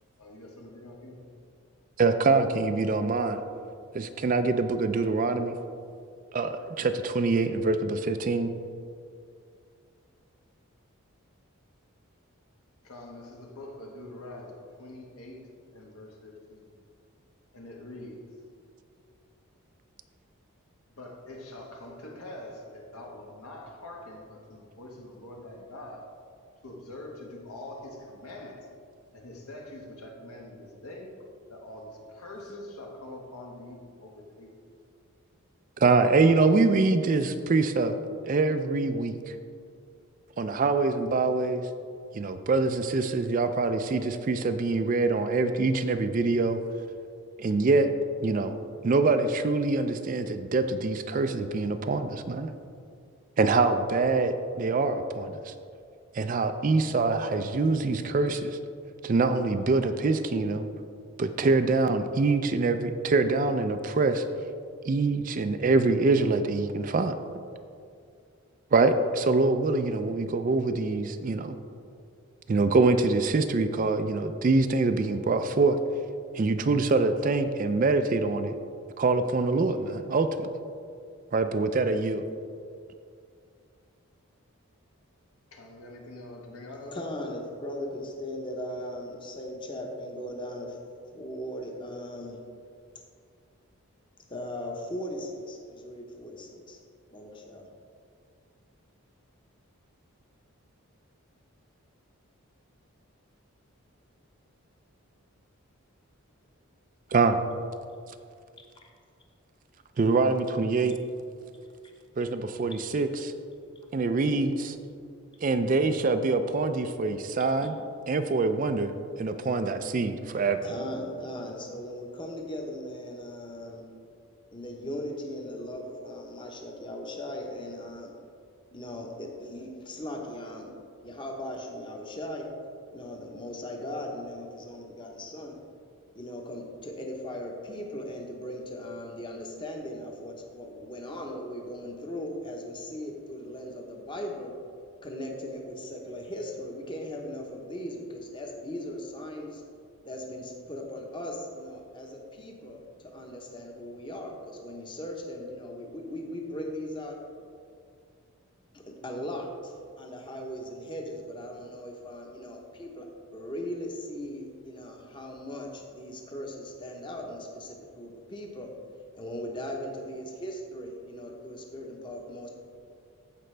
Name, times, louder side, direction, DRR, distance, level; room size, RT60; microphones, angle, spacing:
voice 1, 0.2-1.2 12.8-16.7 17.5-18.2 20.9-26.1 26.6-28.7 29.1-31.2 31.5-34.5 85.5-87.1, left 1 dB, 80° left, 0 dB, 1.3 m, -44 dB
voice 2, 2.0-3.4 3.9-5.6 6.3-8.5 35.8-37.9 38.2-39.3 40.4-41.7 42.1-46.6 47.4-47.9 48.2-48.6 48.8-52.5 53.4-55.5 56.1-58.6 59.0-60.6 61.2-64.3 64.8-67.2 68.7-71.6 72.5-75.8 76.3-78.5 79.0-80.5 81.3-82.2 107.1-107.5 110.0-111.0 112.2-113.3 113.9-114.8 115.4-117.7 118.1-118.9 119.2-120.6, right 3 dB, 35° right, 9 dB, 0.3 m, -25 dB
voice 3, 86.9-90.8 91.1-92.4 94.3-96.8 97.1-97.7 108.8-108.9 120.6-123.9 124.5-128.1 128.7-130.7 131.0-132.5 132.9-135.5 136.1-144.5 145.0-149.6 150.0-157.1 158.7-163.1 163.3-168.7 169.1-172.5, left 1 dB, 20° left, 1 dB, 0.9 m, -38 dB
14.5 x 5.1 x 3.3 m, 2.3 s
head